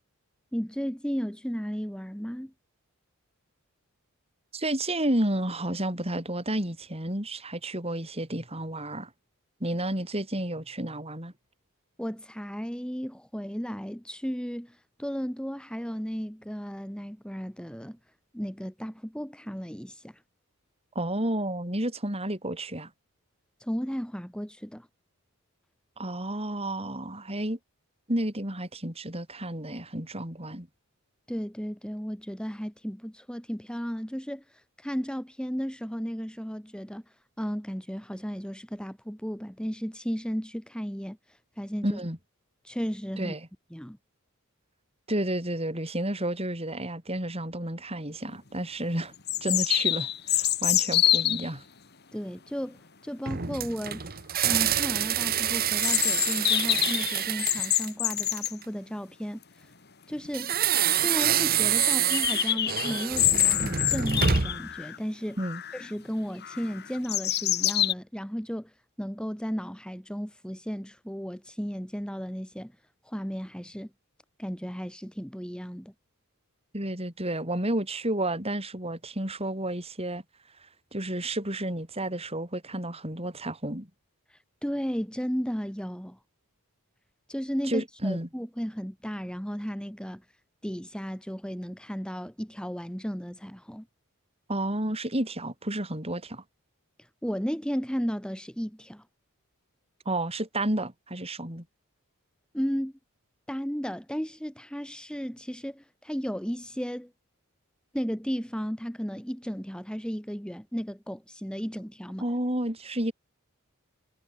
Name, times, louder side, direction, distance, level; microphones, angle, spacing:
voice 1, 0.5-2.5 12.0-18.0 18.3-20.2 23.6-24.9 31.3-37.0 37.4-42.0 42.6-43.4 43.7-44.0 52.1-54.0 54.4-59.7 60.1-60.5 60.9-65.4 65.7-68.7 69.0-72.7 73.0-73.9 74.4-75.9 84.3-86.2 87.3-90.2 90.6-93.9 97.2-99.0 102.5-102.9 103.5-107.1 107.9-112.2, equal, 5° left, 4.0 m, -34 dB
voice 2, 4.5-9.1 9.6-11.3 21.0-22.9 26.0-27.6 28.1-30.7 41.8-42.2 43.2-43.5 45.1-49.1 49.4-51.6 65.4-65.6 76.7-80.2 80.6-83.9 87.7-88.3 94.5-96.4 100.1-101.7 112.2-113.1, right 1 dB, 25° right, 7.1 m, -31 dB
sound 1, 48.3-48.4 49.3-51.5 55.8-58.5 60.2-60.3 60.5-60.6 61.0-61.1 61.7-65.0 65.4-65.9 66.4-67.9, left 12 dB, 50° left, 2.2 m, -26 dB
sound 2, 53.3-58.6 60.3-64.7, right 9 dB, 45° right, 1.4 m, -27 dB
head